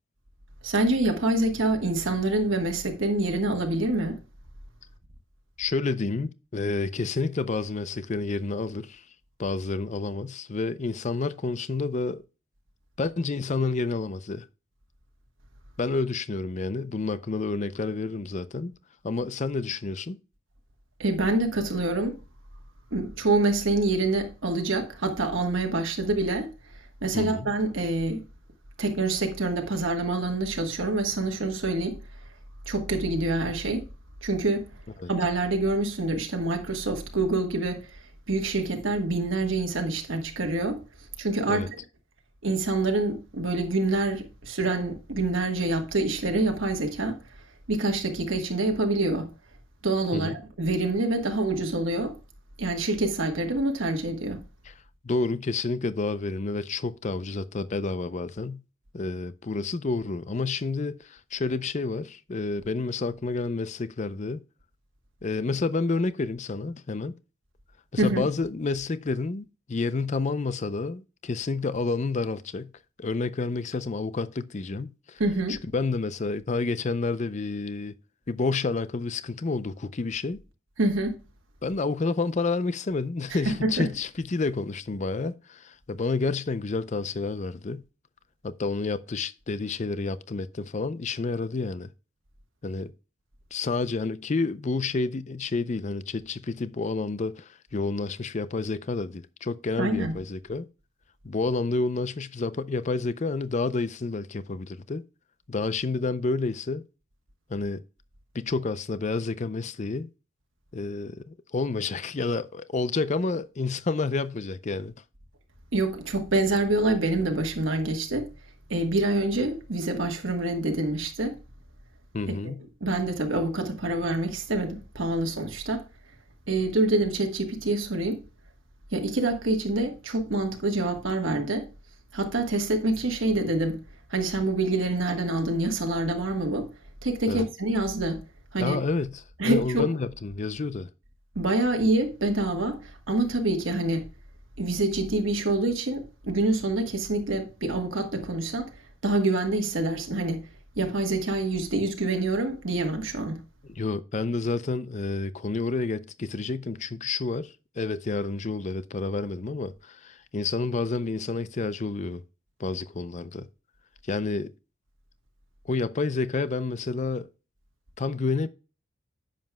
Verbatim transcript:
Sence yapay zeka insanların ve mesleklerin yerini alabilir mi? Şöyle diyeyim, eee, kesinlikle bazı mesleklerin yerini alır, bazılarını alamaz ve insanlar konusunda da bence insanların yerini alamaz ya. Ben öyle düşünüyorum yani. Bunun hakkında da örnekler veririm zaten. Ama sen ne düşünüyorsun? E, ben de katılıyorum. Çoğu mesleğin yerini alacak, hatta almaya başladı bile. Hı Mesela hı. ben e, teknoloji sektöründe pazarlama alanında çalışıyorum ve sana şunu söyleyeyim. Çok kötü gidiyor her şey. Çünkü Evet. haberlerde görmüşsündür, işte Microsoft, Google gibi büyük şirketler binlerce insan işten çıkarıyor. Çünkü artık Evet. insanların böyle günler süren, günlerce yaptığı işleri yapay zeka birkaç dakika içinde yapabiliyor. Doğal Hı hı. olarak verimli ve daha ucuz oluyor. Yani şirket sahipleri de bunu tercih ediyor. Doğru, kesinlikle daha verimli ve çok daha ucuz, hatta bedava bazen. Eee, burası doğru. Ama şimdi şöyle bir şey var. Eee, benim mesela aklıma gelen mesleklerde, eee, mesela ben bir örnek vereyim sana hemen. Hı Mesela hı. bazı mesleklerin yerini tam almasa da kesinlikle alanını daraltacak. Örnek vermek istersem avukatlık diyeceğim. Hı hı. Çünkü ben de mesela daha geçenlerde bir bir borçla alakalı bir sıkıntım oldu, hukuki bir şey. Hı hı. Ben de avukata falan para vermek istemedim. ChatGPT ile konuştum bayağı. Ve bana gerçekten güzel tavsiyeler verdi. Hatta onun yaptığı ş- dediği şeyleri yaptım ettim falan. İşime yaradı yani. Hani sadece hani ki bu şey de- şey değil, hani ChatGPT bu alanda yoğunlaşmış bir yapay zeka da değil. Çok genel bir yapay Aynen. zeka. Bu alanda yoğunlaşmış bir zapa- yapay zeka hani daha da iyisini belki yapabilirdi. Daha şimdiden böyleyse hani birçok aslında beyaz zeka mesleği e, olmayacak ya da olacak ama insanlar yapmayacak yani. Yok, çok benzer bir olay benim de başımdan geçti. E, bir ay önce vize başvurum reddedilmişti. Hı E, hı. Ben de tabii avukata para vermek istemedim. Pahalı sonuçta. E, dur dedim, ChatGPT'ye sorayım. Ya iki dakika içinde çok mantıklı cevaplar verdi. Hatta test etmek için şey de dedim. Hani sen bu bilgileri nereden aldın? Yasalarda var mı bu? Tek tek Evet. hepsini yazdı. Hani Aa, evet. Evet, onu ben de çok yaptım. Yazıyor da. bayağı iyi, bedava. Ama tabii ki hani vize ciddi bir iş olduğu için günün sonunda kesinlikle bir avukatla konuşsan daha güvende hissedersin. Hani yapay zekaya yüzde yüz güveniyorum diyemem şu an. Yo, ben de zaten e, konuyu oraya get- getirecektim. Çünkü şu var. Evet, yardımcı oldu. Evet, para vermedim ama insanın bazen bir insana ihtiyacı oluyor bazı konularda. Yani o yapay zekaya ben mesela tam güvenip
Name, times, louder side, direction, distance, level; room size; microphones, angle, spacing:
voice 1, 0.6-4.2 21.0-22.2 22.9-26.5 27.0-28.2 28.8-32.0 32.7-33.9 34.2-34.7 35.1-38.0 38.3-40.8 41.2-41.7 42.4-47.2 47.7-49.3 49.8-52.2 52.6-54.4 68.0-68.2 75.2-75.6 80.8-81.1 83.4-83.8 99.8-100.2 115.7-118.3 118.7-121.4 122.8-125.8 126.5-128.2 128.9-131.7 132.1-133.8 134.1-136.7 137.0-138.2 138.5-138.8 139.4-139.9 141.3-144.1 144.6-148.7 149.0-150.4 150.8-153.4, right 2 dB, 60° right, 1.3 m, -26 dB
voice 2, 5.6-9.1 9.4-12.2 13.0-14.5 15.8-18.7 19.0-20.2 27.1-27.5 35.0-35.1 41.5-41.7 50.1-50.4 54.7-54.8 55.0-58.6 58.9-64.4 65.2-67.2 67.9-72.7 73.0-75.2 75.5-78.0 78.3-80.4 81.6-87.8 88.4-91.9 92.6-92.9 93.5-100.7 101.2-105.0 105.5-106.9 107.5-107.8 108.3-110.1 110.7-114.9 122.1-122.7 137.3-137.5 138.6-140.9 153.7-162.2 162.6-163.5 164.0-164.5 165.6-167.3 168.0-168.5, left 3 dB, 35° left, 0.4 m, -29 dB
10.5 x 7.4 x 2.2 m
head